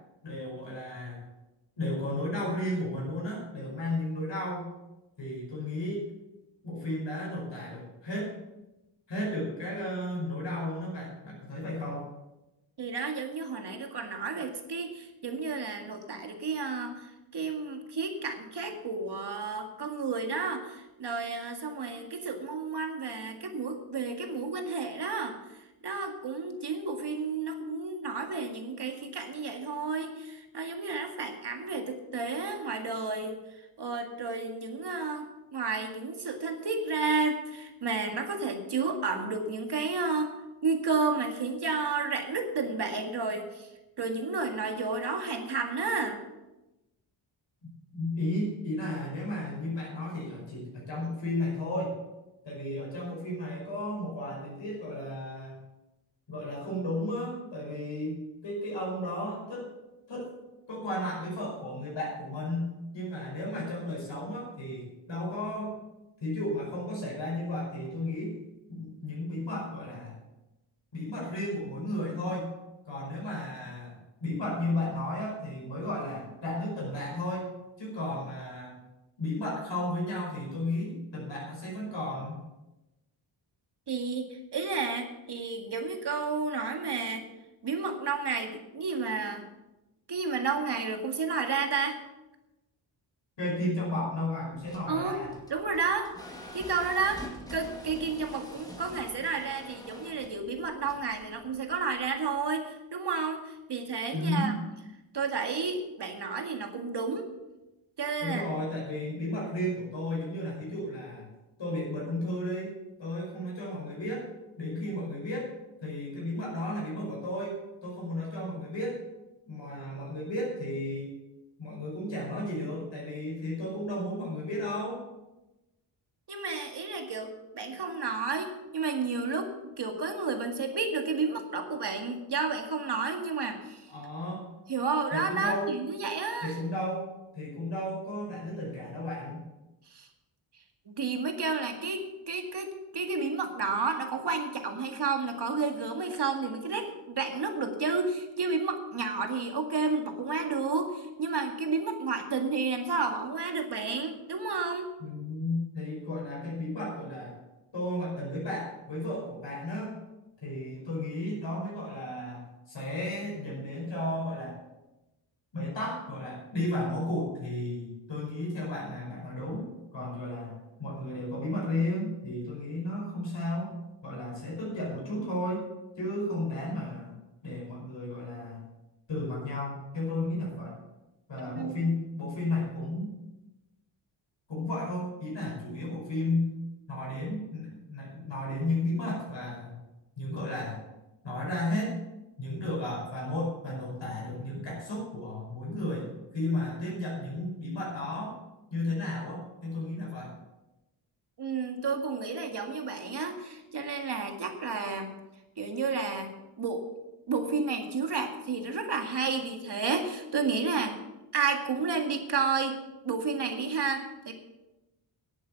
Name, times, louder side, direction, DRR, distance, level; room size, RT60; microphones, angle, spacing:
voice 1, 0.2-1.2 1.8-4.7 5.2-6.0 6.6-8.3 9.1-12.1 47.6-52.0 52.4-55.6 56.3-59.7 60.1-60.4 60.7-65.8 66.2-68.3 68.7-70.2 70.9-72.5 72.9-77.5 77.8-78.8 79.2-82.4 93.4-95.3 104.1-104.6 108.2-111.3 111.6-112.7 113.0-114.3 114.6-115.5 115.8-119.0 119.5-121.1 121.6-125.0 133.9-134.5 135.1-135.8 136.4-137.1 137.3-139.4 155.0-157.4 157.7-160.0 160.4-164.6 165.5-173.7 174.0-175.7 176.0-177.1 177.4-178.6 179.1-180.8 181.3-183.1 184.5-186.5 186.9-189.8 190.2-190.8 191.2-191.9 192.4-196.1 196.3-198.4 198.7-200.3, left 1 dB, 60° left, -3 dB, 5.3 m, -33 dB
voice 2, 12.8-33.4 33.8-40.3 40.6-43.7 44.0-46.2 83.9-87.2 87.6-89.5 90.1-92.0 94.9-95.2 95.5-96.1 96.5-97.2 97.5-104.5 105.1-107.3 108.0-108.5 126.3-133.9 134.7-136.6 139.9-140.1 140.9-154.9 181.4-181.8 201.4-205.1 205.6-206.9 207.3-211.0 211.3-212.8 213.0-214.3, right 4 dB, 55° right, 5 dB, 1.9 m, -31 dB
sound 1, 94.5-102.4, left 1 dB, 10° left, 2.2 m, -46 dB
11.0 x 8.7 x 7.0 m, 1.0 s
wide cardioid pair, 100°, 48 cm